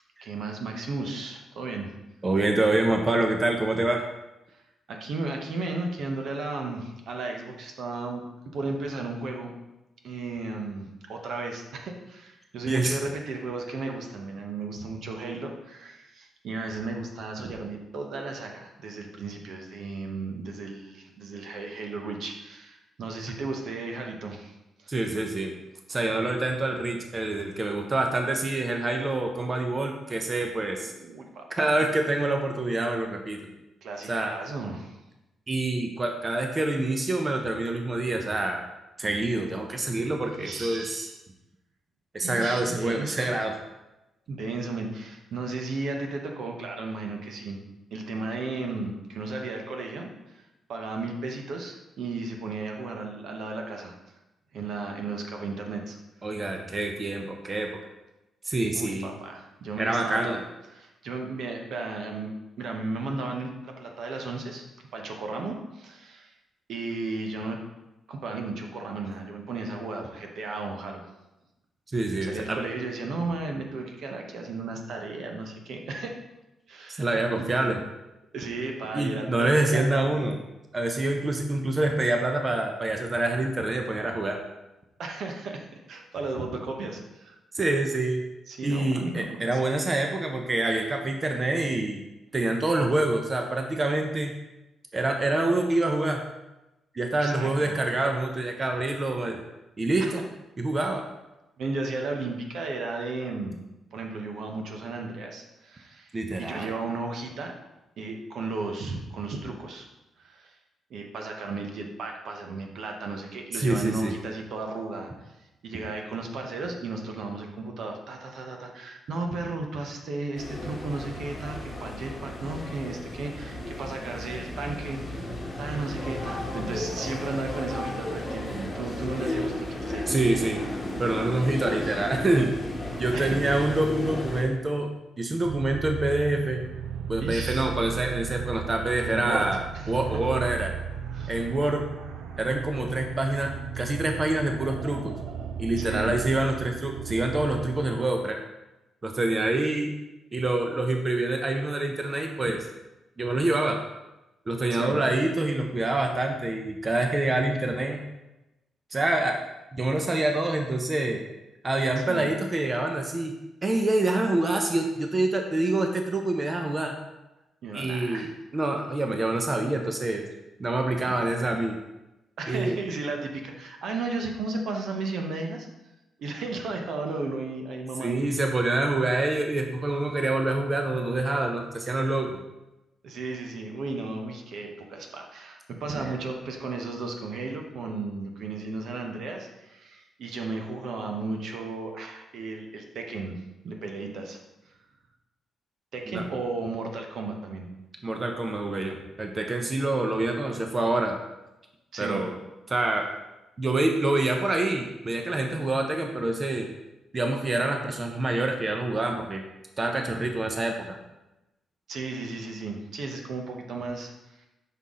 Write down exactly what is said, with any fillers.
¿Qué más, Maximus? ¿Todo bien? Todo bien, todo bien, Juan Pablo, ¿qué tal? ¿Cómo te va? Aquí, aquí, men, aquí dándole a la, a la Xbox. Está por empezar un juego. eh, otra vez. Yo soy mucho de Yes. repetir juegos que me gustan, men. A mí me gusta mucho Halo. Y a veces me gusta soñarme toda la saga desde el principio, desde, mm, desde el, desde el Ha- Halo Reach. No sé si te guste, Jalito. Sí, sí, sí. O sea, yo no hablo ahorita dentro del Reach. El, el que me gusta bastante, sí, es el Halo Combat Evolved, que ese, pues, Uy, cada vez que papá. tengo la oportunidad me lo repito. O sea, Clasicazo. y cua- cada vez que lo inicio me lo termino el mismo día. O sea, seguido, tengo que seguirlo porque eso es, es sagrado ese juego, es Denso. sagrado. Denso, men. No sé si a ti te tocó, claro, me imagino que sí. El tema de mm, que uno salía del colegio, pagaba mil pesitos y se ponía ahí a jugar al, al lado de la casa, en la, en los café internets. Oiga, qué tiempo, qué época. Sí, Uy, sí, papá, yo me era gastaba todo. bacano. Yo, me- vea, em, mira, a mí me mandaban la plata de las once para el chocorramo y yo no me compraba ningún chocorramo ni nada. Yo me ponía a jugar G T A o Halo. Sí, sí, Salía esa, del colegio y yo decía, no, man, me tuve que quedar aquí haciendo unas tareas, no sé qué. esa es la vida confiable. Sí, pa, y Y era no le decían nada a uno. A veces yo incluso, incluso les pedía plata para para ir a hacer tareas en internet y me poner a jugar. para las fotocopias. Sí, sí. Sí, no, Y mano, eh, era es- buena esa época porque había café internet y tenían todos los juegos. O sea, prácticamente era, era uno que iba a jugar. Ya estaban los juegos Exacto. descargados, uno tenía que abrirlo eh, y listo. Y jugaba. Men, yo hacía la olímpica, era de, mm, por ejemplo, yo jugaba mucho San Andreas y yo Literal. llevaba una hojita eh, con los, con los trucos para sacarme el jetpack, para hacerme plata, no sé qué. Los Sí, llevaba en sí, una hojita sí. así toda arrugada. Y llegaba ahí con los parceros y nos tornábamos el computador. Ta, ta, ta, ta, ta. No, perro, tú haces este, este truco, no sé qué, ta, que para el jetpack, no, que este qué, que para sacarse el tanque, ta, no sé qué, ta. Entonces siempre andaba con esa hojita todo el tiempo. Men. Tú, tú no le hacías truquitos ahí. Sí, sí. Pero no era un hojita literal. Yo tenía un, doc- un documento, hice un documento en P D F. Bueno, P D F no, Ish, cuando ese, en ese época no estaba P D F, Word. era Wo- Word, era. En Word eran como tres páginas, casi tres páginas de puros trucos. Y literal ahí Sí. se iban los tres trucos, se iban todos los trucos del juego, creo. Los tenía ahí y lo- los imprimí de- ahí mismo de la internet y pues yo me los llevaba. Los tenía Sí. dobladitos y los cuidaba bastante. Y cada vez que llegaba al internet, o sea, yo me lo sabía todos, entonces habían peladitos que Sí. llegaban así, hey, hey, déjame jugar, si yo, yo te, te digo este truco y me dejas jugar. Y uno, nah. Y no, ya, me- ya me lo sabía, entonces no me aplicaban esa a mí. Y Sí, la típica. Ay, no, yo sé cómo se pasa esa misión, ¿me dejas? Y le- lo dejaban a uno ahí, ahí mamando. sí, se ponían a jugar ellos y después cuando uno quería volver a jugar no, no dejaban, ¿no? Se hacían los locos. Sí, sí, sí. Uy, no, uy, qué épocas, pa. Me pasaba mucho pues con esos dos, con Halo, con lo que viene siendo San Andreas, y yo me jugaba mucho el, el Tekken de peleitas. Tekken No, o Mortal Kombat también. Mortal Kombat jugué yo. El Tekken sí lo, lo vi a conocer fue ahora. Sí, Pero, o sea, yo ve- lo veía por ahí, veía que la gente jugaba Tekken, pero ese, digamos que ya eran las personas mayores que ya lo jugaban, porque estaba cachorrito en esa época. sí, sí, sí, sí, sí. Sí, ese es como un poquito más.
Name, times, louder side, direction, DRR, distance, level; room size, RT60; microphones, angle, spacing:
voice 1, 0.2-1.9 4.9-8.2 8.5-9.5 10.0-24.5 24.8-24.9 30.8-31.9 33.8-35.0 40.3-41.1 42.2-43.3 44.3-47.6 47.9-50.4 50.7-53.9 54.5-56.0 58.7-60.4 60.7-62.3 62.6-64.6 64.9-66.3 66.7-67.6 68.1-71.0 72.2-76.1 76.7-77.1 77.3-77.8 78.3-80.2 85.0-87.4 88.5-89.6 97.2-97.8 100.0-100.2 101.6-103.6 103.9-106.1 106.4-107.5 108.0-109.9 110.2-110.6 110.9-115.3 115.6-125.3 125.6-130.1 133.1-133.4 137.2-137.7 138.9-139.5 139.7-139.8 141.1-141.4 145.7-146.1 154.7-155.0 162.1-162.3 167.6-168.3 172.4-175.7 176.2-178.2 183.0-193.4 193.6-194.4 194.6-194.7 195.9-197.7 201.9-202.2 211.9-214.5, right 3 dB, 65° right, 3 dB, 0.9 m, -34 dB
voice 2, 2.2-4.0 12.7-13.0 24.9-25.5 25.9-30.9 31.5-33.5 34.1-34.4 35.5-38.6 39.0-41.1 42.1-43.5 56.2-57.8 58.4-59.1 59.8-60.4 71.9-72.6 77.0-77.8 78.9-80.4 80.7-84.4 87.5-88.2 88.6-92.0 92.3-94.3 94.9-96.2 96.9-99.4 99.8-100.2 100.6-101.0 106.1-106.7 113.5-114.1 130.1-130.6 131.0-132.5 133.0-134.9 135.2-136.6 137.1-140.7 141.3-141.8 142.4-145.1 145.6-148.4 149.0-149.9 150.3-152.7 153.2-153.8 154.5-158.0 158.9-159.4 159.7-161.2 161.6-163.3 163.6-166.9 167.7-168.3 168.5-170.2 170.6-171.8 172.5-172.8 178.0-182.4 186.0-186.2 196.1-196.2 198.0-201.2 202.0-202.3 202.7-203.1 203.6-206.7 207.1-209.4 209.8-211.0, right 2 dB, 25° right, 3 dB, 0.6 m, -26 dB
sound 1, 120.4-134.4, left 1 dB, 20° left, 1.4 m, -34 dB
sound 2, 135.4-147.9, right 7 dB, 90° right, 0.6 m, -35 dB
5.8 x 5.6 x 3.7 m, 0.98 s
cardioid pair, 135°, 0 cm